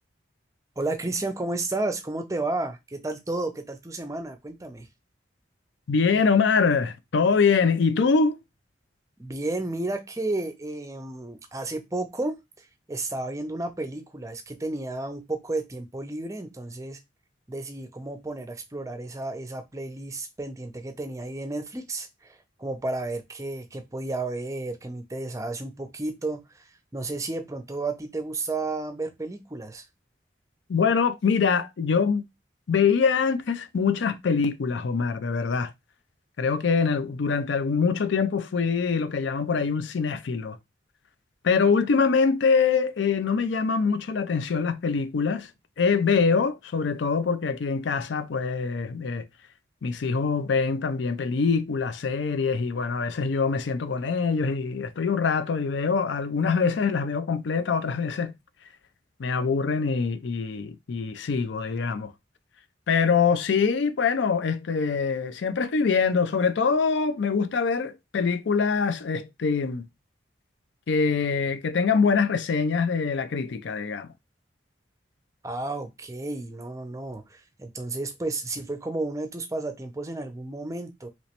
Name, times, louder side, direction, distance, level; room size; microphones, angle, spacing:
voice 1, 0.8-4.9 9.2-17.0 17.5-29.8 75.4-81.1, right 2 dB, 15° right, 0.5 m, -32 dB
voice 2, 5.9-8.4 30.7-32.2 32.7-35.7 36.4-40.6 41.4-45.5 45.8-49.3 49.8-58.4 59.2-62.1 62.9-69.8 70.9-74.1, left 5 dB, 75° left, 0.4 m, -24 dB
3.0 x 3.0 x 2.9 m
head